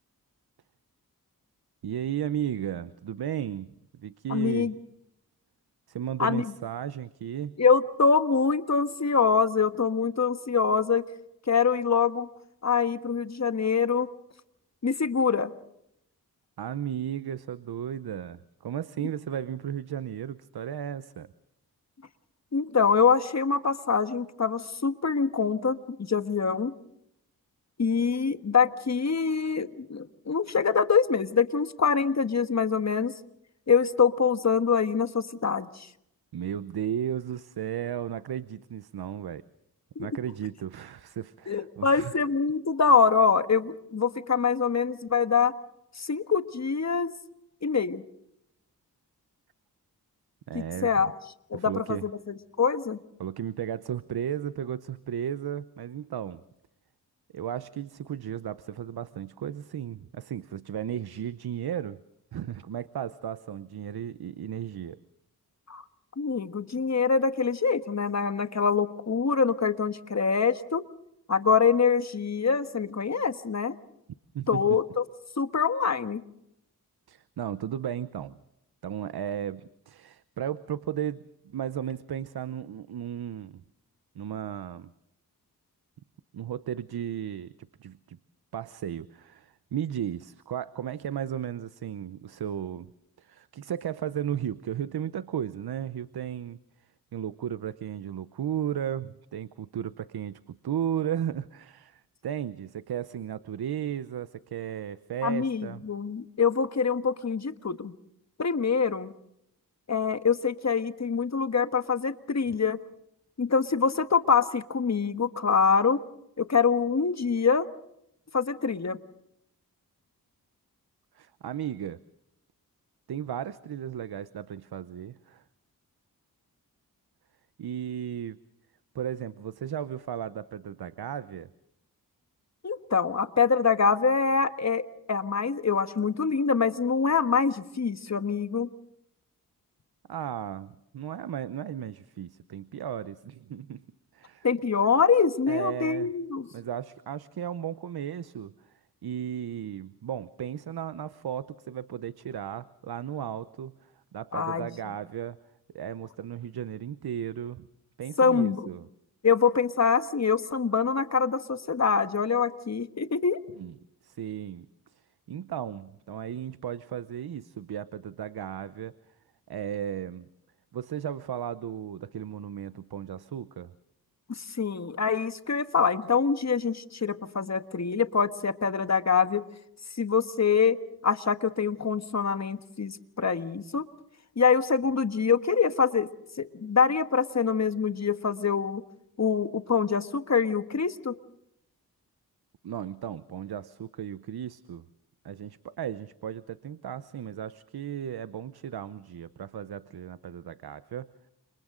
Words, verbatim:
E aí, amiga, tudo bem? Vi que Amiga, você mandou mensagem aqui. eu tô muito ansiosa, eu tô muito ansiosa. Quero ir logo aí para o Rio de Janeiro. Me segura. Amiga, sua doida. Como assim você vai vir para o Rio de Janeiro? Que história é essa? Então, eu achei uma passagem que estava super em conta de avião e daqui não chega a dar dois meses, daqui uns quarenta dias mais ou menos, eu estou pousando aí na sua cidade. Meu Deus do céu, não acredito nisso não, velho. Não acredito. Você... Vai ser muito da hora, ó. Eu vou ficar mais ou menos, vai dar cinco dias e meio. O que que você É, acha? Dá falou para que fazer bastante coisa? falou que me pegar de surpresa, pegou de surpresa, mas então, eu acho que de cinco dias dá pra você fazer bastante coisa, sim. Assim, se você tiver energia e dinheiro, como é que tá a situação? Dinheiro e, e energia? Amigo, dinheiro é daquele jeito, né? Na, naquela loucura no cartão de crédito. Agora, energia, você me conhece, né? Tô, tô super online. Não, tudo bem então. Então, é, para eu, pra eu poder mais ou menos pensar num, num, numa, num roteiro de, de, de- de passeio, me diz, qual- como é que é mais ou menos assim o seu. O que que você quer fazer no Rio? Porque o Rio tem muita coisa, né? O Rio tem, tem loucura para quem é de loucura, tem cultura para quem é de cultura. Entende? Você quer assim natureza, você quer festa. Amigo, eu vou querer um pouquinho de tudo. Primeiro, é, eu sei que aí tem muito lugar para fazer trilha. Então, se você topasse ir comigo, claro, eu quero um dia fazer trilha. Amiga, tem várias trilhas legais que dá pra gente fazer. E, por exemplo, você já ouviu falar da Pedra da Gávea? Então, a Pedra da Gávea é, é, é a mais, eu acho muito linda, mas não é a mais difícil, amigo. Ah, não é mais, não é mais difícil, tem piores. Tem piores? Meu É, Deus. mas acho, acho que é um bom começo. E, bom, pensa na, na foto que você vai poder tirar lá no alto da Pedra Ai, da Gávea, é, mostrando o Rio de Janeiro inteiro. Pensa sambo. nisso. Eu vou pensar assim, eu sambando na cara da sociedade. Olha eu aqui. Hum, sim. Então, então aí a gente pode fazer isso, subir a Pedra da Gávea. É, você já ouviu falar do, daquele monumento Pão de Açúcar? Sim, é isso que eu ia falar. Então, um dia a gente tira para fazer a trilha, pode ser a Pedra da Gávea, se você achar que eu tenho um condicionamento físico para isso. E aí, o segundo dia, eu queria fazer. se- Daria para ser no mesmo dia fazer o, o, o Pão de Açúcar e o Cristo? Não, então, Pão de Açúcar e o Cristo, a gente, po- é, a gente pode até tentar, sim, mas acho que é bom tirar um dia para fazer a trilha na Pedra da Gávea.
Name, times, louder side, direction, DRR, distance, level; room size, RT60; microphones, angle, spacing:
voice 1, 1.8-4.7 5.9-7.6 16.6-21.3 36.3-39.5 40.0-42.2 50.5-51.1 51.5-52.1 53.2-56.4 57.3-62.0 62.3-65.0 74.3-74.8 77.1-78.4 78.8-83.6 84.1-84.9 86.3-88.2 88.5-92.9 93.2-105.8 121.1-122.0 123.1-125.4 127.6-128.4 128.9-131.5 140.1-143.9 144.1-144.5 145.5-146.1 146.5-155.4 155.7-157.7 158.0-158.9 163.6-163.7 164.0-169.2 169.5-170.3 170.7-173.7 192.6-194.9 195.2-201.1, right 10 dB, 80° right, 15 dB, 0.8 m, -35 dB
voice 2, 4.3-4.7 6.2-6.4 7.6-11.1 11.5-12.3 12.6-14.1 14.8-15.5 22.5-26.7 27.8-33.1 33.7-35.9 39.9-40.1 41.5-45.5 45.9-47.1 47.6-48.0 50.5-51.1 51.5-52.0 52.6-53.0 65.7-65.8 66.2-70.8 71.3-73.7 74.5-74.8 75.4-76.2 105.2-107.9 108.4-109.1 109.9-112.8 113.4-116.0 116.4-117.7 118.3-119.0 132.6-138.7 144.4-146.5 154.3-154.7 158.2-158.7 159.2-163.4 174.3-179.4 180.0-180.8 181.0-183.9 184.4-188.8 189.2-191.2, left 5 dB, 45° left, 11 dB, 1.4 m, -25 dB
30.0 x 27.5 x 3.8 m, 0.78 s
cardioid pair, 65°, 37 cm